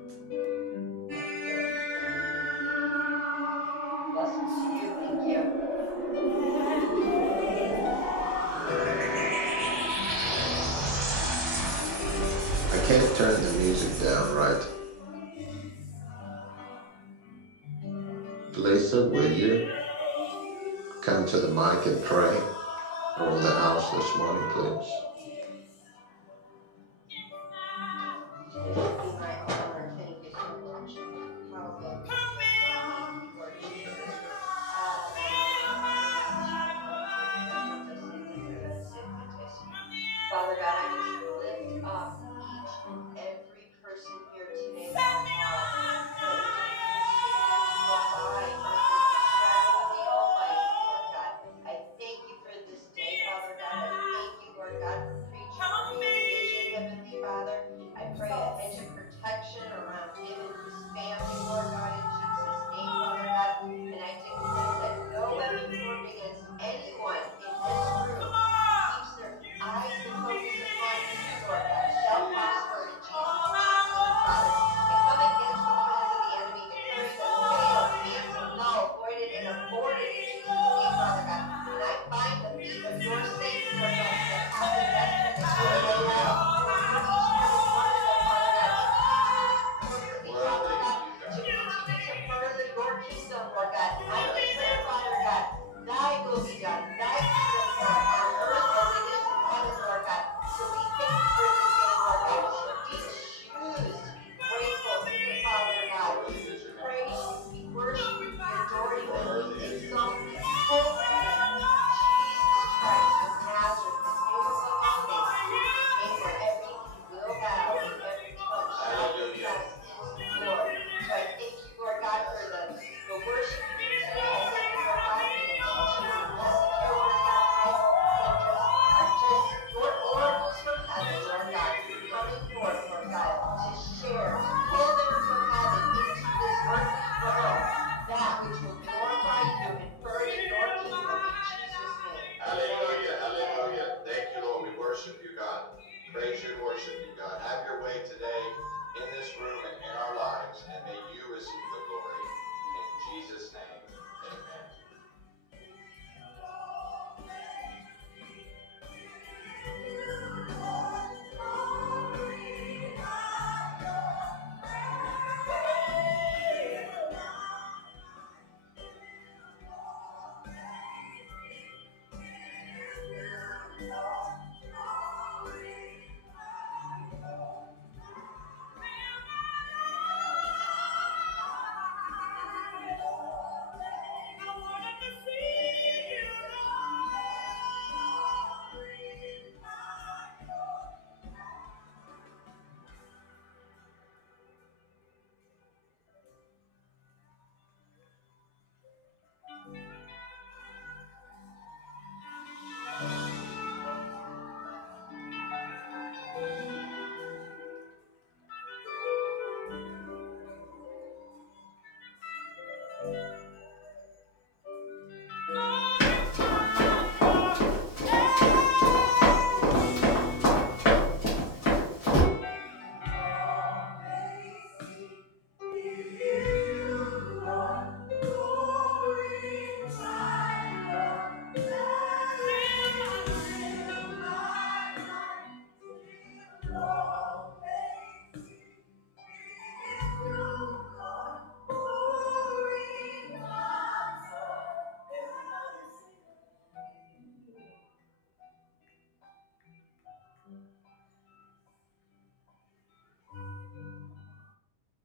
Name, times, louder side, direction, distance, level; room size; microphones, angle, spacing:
voice 1, 0.3-1.7 2.0-2.1 5.3-5.4 6.1-10.8 11.2-13.1 17.9-18.2 19.1-20.7 21.1-21.2 22.0-25.0 27.6-28.2 28.6-28.7 31.1-31.2 32.1-33.2 34.1-37.9 39.9-40.3 40.6-41.8 42.5-42.6 44.5-44.7 45.0-51.3 53.0-53.3 53.6-54.2 54.8-54.9 55.6-56.7 57.1-57.4 58.3-58.5 61.2-63.9 64.3-65.0 65.5-65.9 67.5-68.1 68.3-69.0 69.6-72.8 73.1-78.7 79.3-81.9 82.7-90.1 90.6-91.0 91.3-92.4 93.6-95.5 96.9-103.0 103.5-103.9 104.4-105.9 106.8-107.4 107.9-109.0 109.7-116.4 117.6-117.9 118.4-118.9 120.2-121.2 123.3-129.6 129.9-130.5 131.0-132.0 132.6-132.7 133.0-133.7 134.1-138.6 138.9-139.7 140.2-142.1 143.0-143.1 143.4-144.4 147.5-147.6 148.2-148.9 151.6-151.8 152.0-153.1 156.5-156.8 159.8-161.1 161.4-164.3 164.6-167.1 167.4-167.6 169.8-169.9 173.2-173.6 173.9-174.3 174.8-175.3 176.5-177.0 177.4-177.5 178.8-184.9 185.3-188.5 190.5-190.8 202.7-204.1 204.7-204.8 205.2-207.1 208.5-208.6 208.9-209.7 212.2-212.4 213.0-213.3 215.3-217.6 218.0-220.6 222.2-222.6 223.0-224.3 225.6-227.8 228.1-235.3 236.7-237.3 237.7-237.9 239.8-240.7 241.0-241.3 241.7-243.2 243.4-244.1 244.4-244.8 245.1-245.6, left 4 dB, 90° left, 2.5 m, -30 dB
voice 2, 1.1-1.6 4.1-5.5 28.0-28.1 28.6-32.4 32.9-33.0 33.3-34.3 34.7-35.3 36.0-36.2 36.8-37.5 38.5-39.0 39.3-39.8 40.3-41.1 41.4-41.5 41.8-42.0 42.4-45.6 46.2-46.7 47.9-49.0 49.4-50.6 50.8-51.3 51.6-54.3 54.6-55.0 55.3-55.8 56.3-57.6 57.9-58.8 59.2-62.0 62.7-63.5 63.9-66.3 66.6-68.3 68.9-69.3 69.6-73.3 73.6-74.5 75.0-75.5 75.8-76.6 76.9-80.5 80.8-81.4 81.8-84.7 84.9-85.0 85.4-86.3 86.9-87.5 87.7-89.4 89.8-91.4 91.7-95.4 95.9-100.2 100.5-101.1 101.4-101.5 101.8-104.2 104.5-107.3 107.7-111.4 111.9-113.0 113.5-113.9 114.3-115.3 115.9-118.1 118.5-120.6 121.0-126.5 126.8-127.7 128.2-128.3 128.9-129.3 129.7-131.7 132.1-133.3 133.6-134.4 134.6-136.0 136.4-136.8 137.2-137.6 138.1-139.7 140.0-141.1 141.4-145.6 146.1-148.5 148.9-152.2 152.7-153.8 154.2-154.7, equal, 60° left, 0.7 m, -34 dB
sound 1, 1.1-14.8, right 1 dB, 60° right, 0.7 m, -30 dB
voice 3, 12.7-14.6 18.5-19.7 21.0-22.4 23.2-25.0, right 3 dB, 75° right, 1.8 m, -25 dB
Run, 216.0-222.2, equal, 35° left, 2.1 m, -24 dB
5.5 x 3.8 x 2.5 m
omnidirectional pair, 3.7 m